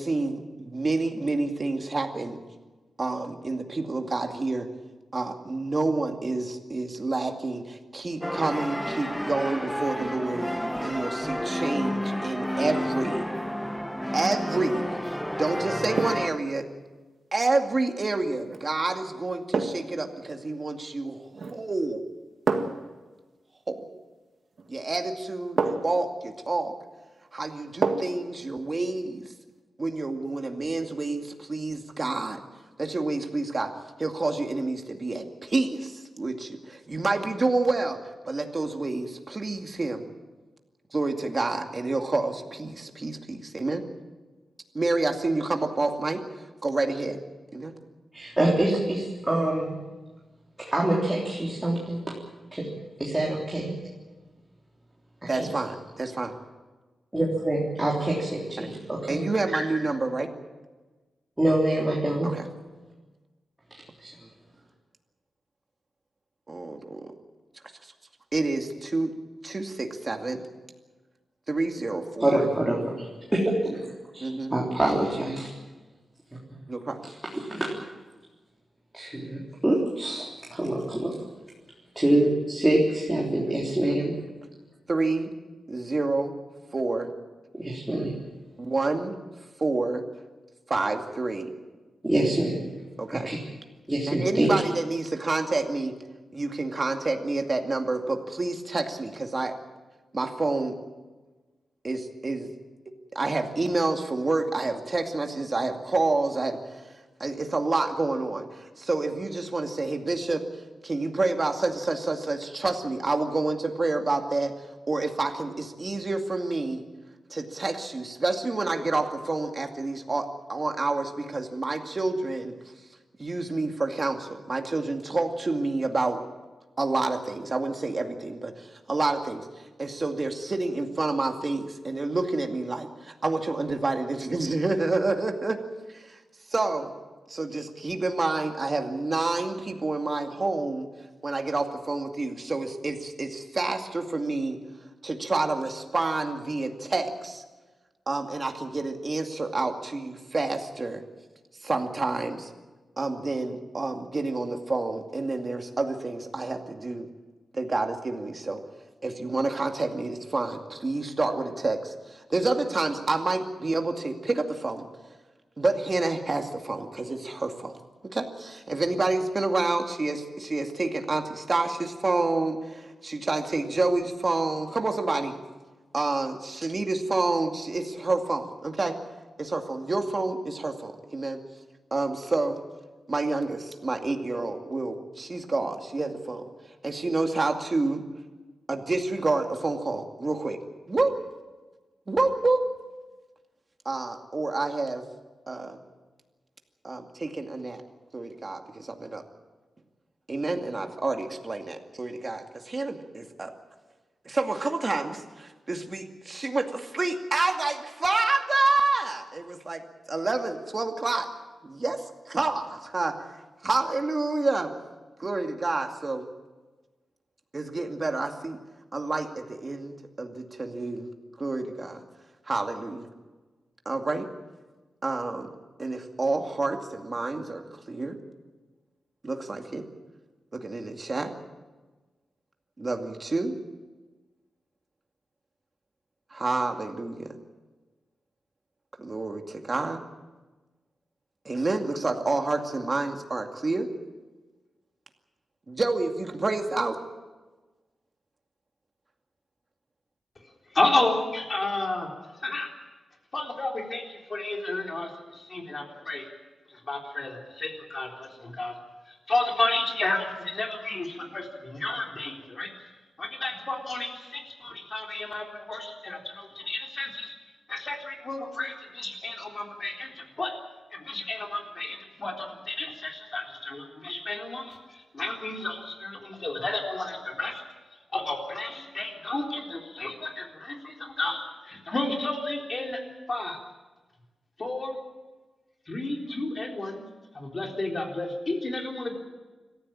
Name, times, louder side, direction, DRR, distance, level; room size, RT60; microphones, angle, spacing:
voice 1, 0.0-2.4 3.0-4.7 5.1-10.5 10.8-13.3 14.1-16.7 17.3-22.0 23.7-24.0 24.7-26.7 27.3-29.3 29.8-32.4 32.8-33.7 34.0-38.0 38.2-40.1 40.9-43.8 44.7-46.2 46.6-47.2 47.5-47.7 55.3-56.3 59.1-60.3 62.2-62.4 66.5-67.1 67.8-67.9 68.3-69.1 69.4-70.5 71.5-72.4 74.2-74.6 76.7-77.0 82.1-82.2 83.8-84.2 84.9-85.3 85.7-86.3 86.7-87.1 88.6-89.2 89.6-90.0 90.7-91.5 93.0-93.3 94.1-95.9 96.3-99.6 100.1-100.8 101.8-102.5 103.1-114.5 114.9-116.8 117.3-122.5 123.2-126.2 126.8-135.6 135.9-136.2 136.5-136.9 137.3-140.9 141.2-144.6 145.0-147.4 148.1-151.0 151.6-152.5 153.0-157.1 157.5-158.6 159.0-164.8 165.6-167.8 168.0-175.4 175.9-179.0 179.4-181.4 181.9-182.6 183.1-186.5 186.8-188.0 188.7-190.6 190.9-191.1 192.1-192.6 193.9-195.0 195.5-195.8 196.8-197.8 198.1-199.2 200.3-203.5 204.3-209.8 210.1-211.3 211.6-213.2 213.6-214.7 215.2-216.3 217.5-218.6 218.9-221.1 221.4-222.0 222.5-223.1 223.9-224.3 225.0-225.5 225.8-228.2 229.2-229.8 230.5-231.3 232.8-233.6 236.3-237.3 239.0-240.0 241.4-243.9 245.7-247.0, right 3 dB, 30° right, 4 dB, 2.3 m, -28 dB
sound 1, 8.2-16.3, equal, 5° left, 0.9 m, -30 dB
sound 2, 14.4-14.7 16.0-16.4 18.5-18.7 19.5-20.0 21.3-21.7 22.5-22.9 24.6-24.7 25.6-26.0 27.8-28.3 28.6-28.7, right 4 dB, 55° right, 1.9 m, -28 dB
voice 2, 48.1-49.8 50.6-52.1 52.5-52.7 53.0-53.7 55.2-55.5 57.1-59.2 59.5-59.6 61.4-62.3 63.7-64.2 72.2-75.5 77.3-77.7 78.9-81.2 82.0-84.2 87.5-88.1 92.0-92.6 93.3-93.4 93.9-94.5, right 1 dB, 10° right, -4 dB, 3.6 m, -26 dB
voice 3, 250.7-252.1 252.4-252.7 253.3-256.3 256.7-258.7 259.1-262.7 263.2-267.4 267.7-270.6 270.9-277.6 278.1-283.0 283.3-283.6 284.6-285.0 285.9-287.0 287.3-289.1, left 2 dB, 30° left, 1 dB, 3.9 m, -31 dB
26.5 x 15.0 x 8.9 m, 1.2 s
wide cardioid pair, 150°, 0 cm